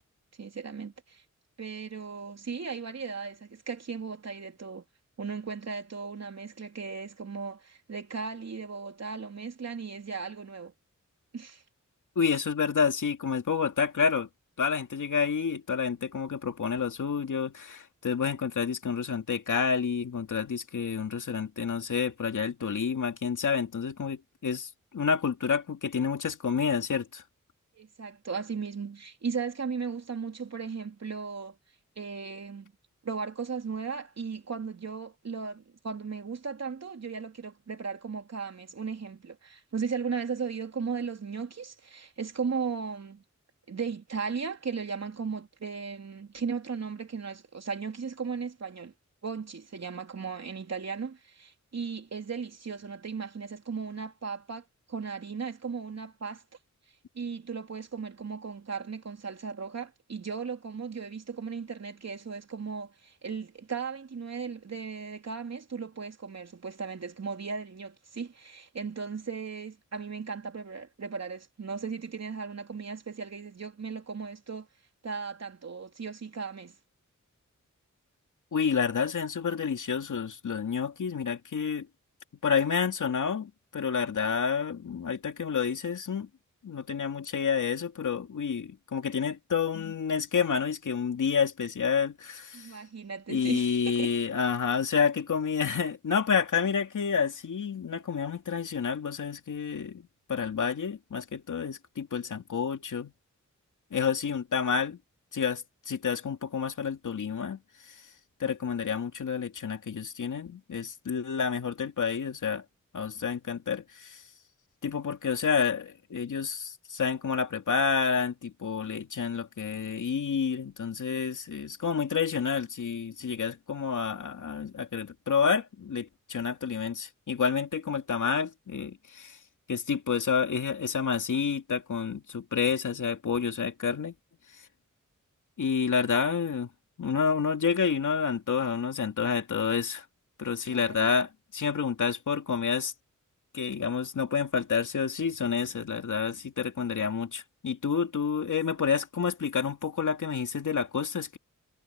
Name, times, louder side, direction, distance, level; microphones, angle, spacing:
voice 1, 0.4-1.2 1.6-4.8 5.2-10.7 11.3-11.6 27.8-31.6 32.0-32.7 33.0-43.2 43.7-48.9 49.2-56.4 57.2-74.7 75.0-76.8 92.5-94.1 140.7-141.1, right 5 dB, 55° right, 3.5 m, -36 dB
voice 2, 12.2-14.3 14.6-27.2 78.5-81.9 82.4-86.3 86.6-92.7 93.3-103.1 103.9-105.0 105.3-107.6 108.4-112.6 112.9-114.2 114.8-129.4 129.7-134.1 135.6-136.7 137.0-140.0 140.4-142.9 143.5-151.4, left 6 dB, 75° left, 2.5 m, -29 dB
wide cardioid pair, 120°, 31 cm